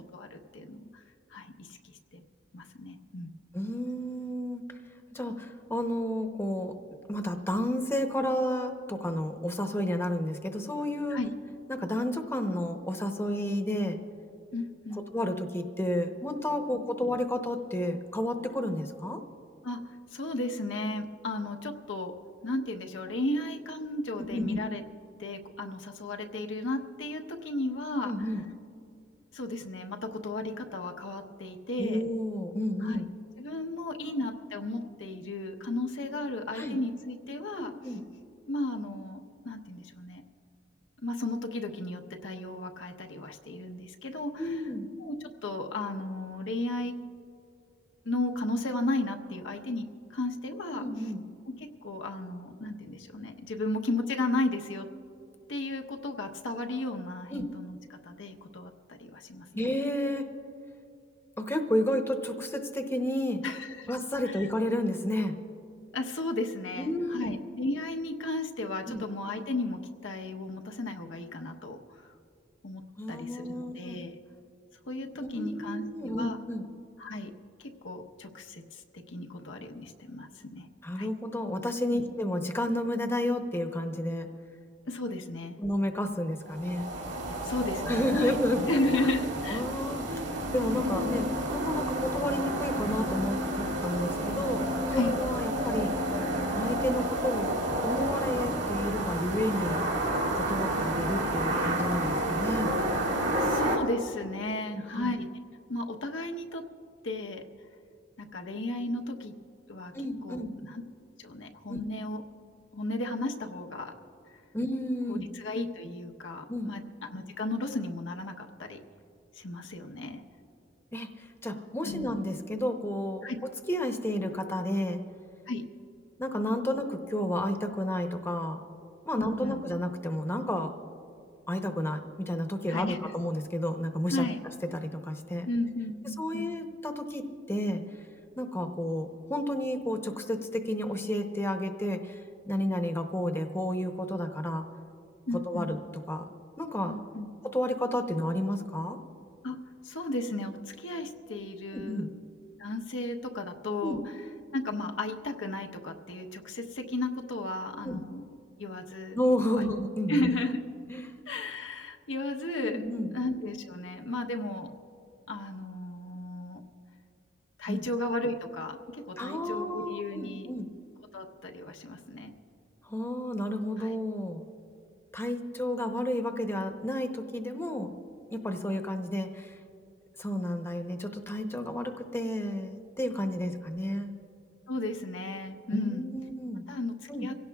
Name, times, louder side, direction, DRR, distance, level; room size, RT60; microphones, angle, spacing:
voice 1, 0.1-0.9 1.3-1.8 2.1-2.2 2.5-3.3 11.1-11.3 14.5-15.0 19.6-19.8 20.1-22.1 22.4-24.8 25.2-28.1 29.3-32.0 32.8-33.0 33.4-37.9 38.5-40.2 41.0-44.7 45.0-45.2 45.4-46.9 48.0-50.8 51.6-54.9 55.5-59.4 63.4-63.9 64.2-64.5 65.9-72.0 72.6-72.8 73.1-74.1 74.9-76.4 77.0-77.3 77.6-78.8 79.1-80.7 80.9-81.1 81.9-82.1 84.9-85.6 87.4-88.3 88.7-89.7 94.9-95.1 103.4-105.3 105.7-106.6 107.0-107.4 108.2-109.3 109.7-109.9 110.2-110.8 111.2-112.2 112.7-113.9 115.1-118.8 119.3-120.2 121.8-122.1 123.2-123.4 125.5-125.6 129.2-129.6 132.7-133.1 134.1-134.4 135.5-136.5 145.3-145.7 146.9-147.3 149.4-149.6 149.8-152.1 152.6-154.0 154.5-158.2 158.6-159.2 159.5-159.7 160.1-160.6 161.3-162.8 163.1-164.7 165.3-166.6 167.6-170.5 171.1-172.3 173.8-173.9 184.7-186.1 186.7-187.4, left 2 dB, 85° left, 3 dB, 0.9 m, -34 dB
voice 2, 3.5-4.6 5.1-6.8 7.1-11.2 11.7-14.0 15.1-19.2 24.2-24.6 28.0-28.4 31.8-33.1 36.5-36.8 37.6-38.0 44.4-44.9 50.7-51.2 57.3-57.4 59.5-60.3 61.4-63.4 63.9-65.3 66.8-67.3 68.9-69.0 73.0-74.0 75.2-76.6 80.8-84.3 85.6-86.9 87.9-88.7 89.5-94.7 94.9-95.9 96.5-97.5 97.8-99.8 100.3-102.7 104.7-105.1 109.9-110.5 111.7-111.8 114.5-115.3 116.5-116.7 120.9-123.3 123.7-125.0 126.2-128.6 129.1-130.7 131.5-134.2 134.7-135.5 136.2-137.8 138.4-142.2 142.5-144.7 145.5-145.8 146.1-146.2 146.6-147.0 147.4-149.0 151.7-152.1 153.8-154.0 157.8-158.0 159.1-160.3 160.9-161.1 162.6-163.1 167.7-167.8 169.2-170.7 172.8-174.4 175.1-177.9 178.3-179.6 180.2-184.1 185.7-186.7 187.1-187.3, left 1 dB, 15° left, 5 dB, 0.8 m, -31 dB
sound 1, 86.5-103.8, right 1 dB, 75° right, 2.3 m, -30 dB
26.0 x 17.0 x 2.3 m, 2.4 s
head